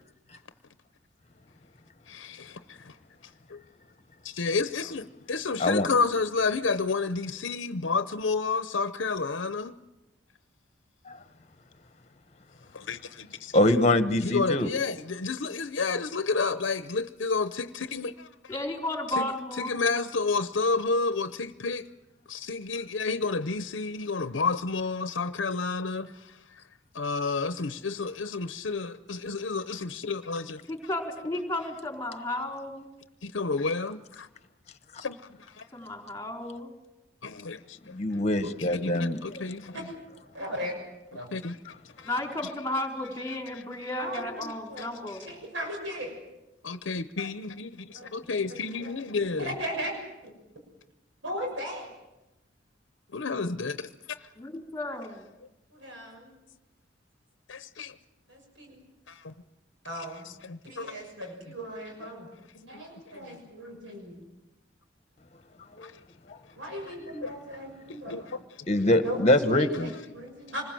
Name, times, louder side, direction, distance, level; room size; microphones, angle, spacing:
voice 1, 2.1-3.0 3.5-3.6 4.2-9.7 12.7-13.6 14.2-18.3 19.2-19.3 19.6-21.9 22.3-26.4 26.9-30.7 33.2-34.3 35.0-35.2 35.5-35.7 37.2-37.9 38.4-39.8 41.3-41.6 42.0-42.1 44.8-45.2 46.6-49.5 53.1-54.3 57.5-57.9 59.1-59.3 60.4-60.9 62.7-62.8 63.1-63.4 65.8-65.9 66.7-66.8 67.2-67.3 68.1-68.7, left 4 dB, 85° left, 0.8 m, -30 dB
voice 2, 13.5-14.7 37.9-39.2 65.8-65.9 68.7-69.9, left 1 dB, 35° left, 1.3 m, -23 dB
voice 3, 18.5-19.8 30.7-32.9 35.7-36.8 42.0-45.2 54.4-55.2, left 1 dB, 15° left, 4.0 m, -33 dB
voice 4, 40.3-40.7 41.1-41.4 44.0-46.1 47.9-49.9 50.2-50.3 51.2-51.9 55.7-56.3 58.3-58.9 59.8-60.3 60.6-62.3 62.6-64.2 66.6-68.3 69.0-70.6, equal, 90° right, 6.5 m, -38 dB
26.0 x 20.5 x 7.7 m
head